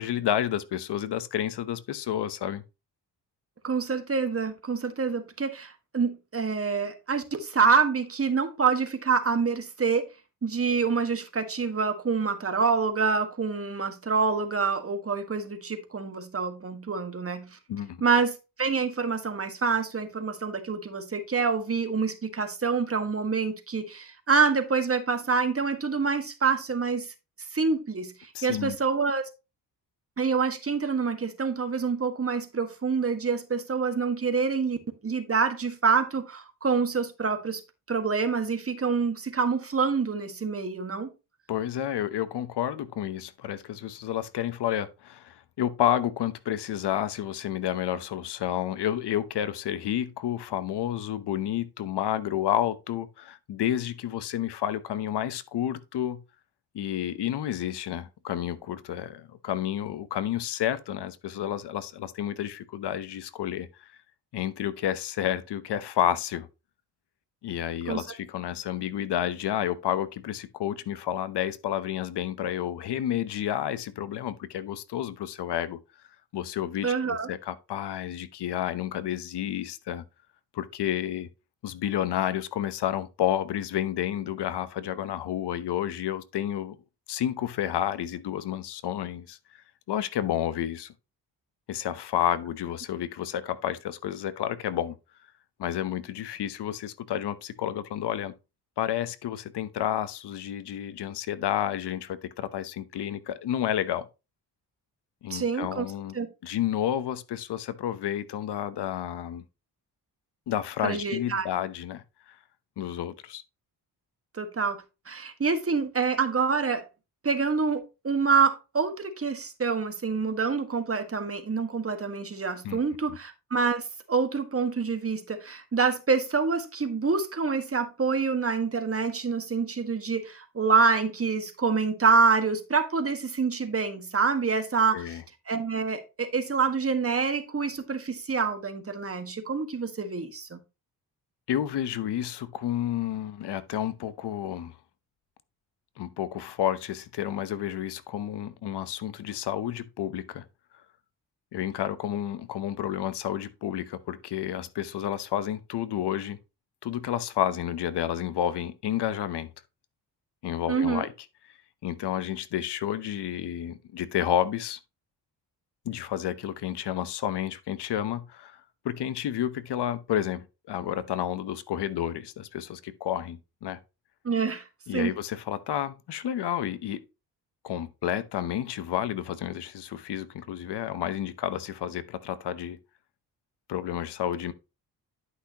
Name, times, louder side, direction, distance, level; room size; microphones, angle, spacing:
voice 1, 0.0-2.6 17.7-18.0 28.3-28.8 41.5-56.2 56.7-63.9 64.3-66.5 67.4-75.8 76.3-80.0 80.5-81.3 81.6-86.8 87.1-89.4 89.9-90.9 91.7-94.9 95.6-98.3 98.8-104.1 105.2-106.2 106.4-109.4 110.5-112.4 112.8-113.4 122.6-122.8 123.1-123.2 134.9-135.2 141.5-144.7 146.0-150.4 151.5-156.4 156.8-159.5 160.4-161.1 161.8-164.8 165.9-168.6 168.8-173.8 174.9-177.0 177.6-182.8 183.7-184.5, left 11 dB, 70° left, 0.9 m, -30 dB
voice 2, 3.6-10.1 10.4-17.6 18.0-27.1 27.5-29.2 30.2-34.8 35.0-37.6 37.9-41.1 67.9-68.0 76.8-77.3 105.3-105.8 106.1-106.3 110.8-111.4 114.4-116.8 117.2-135.2 135.5-140.6 160.7-161.0 174.2-174.6 174.9-175.1, right 5 dB, 35° right, 1.6 m, -26 dB
11.0 x 6.0 x 2.9 m
cardioid pair, 75°, 41 cm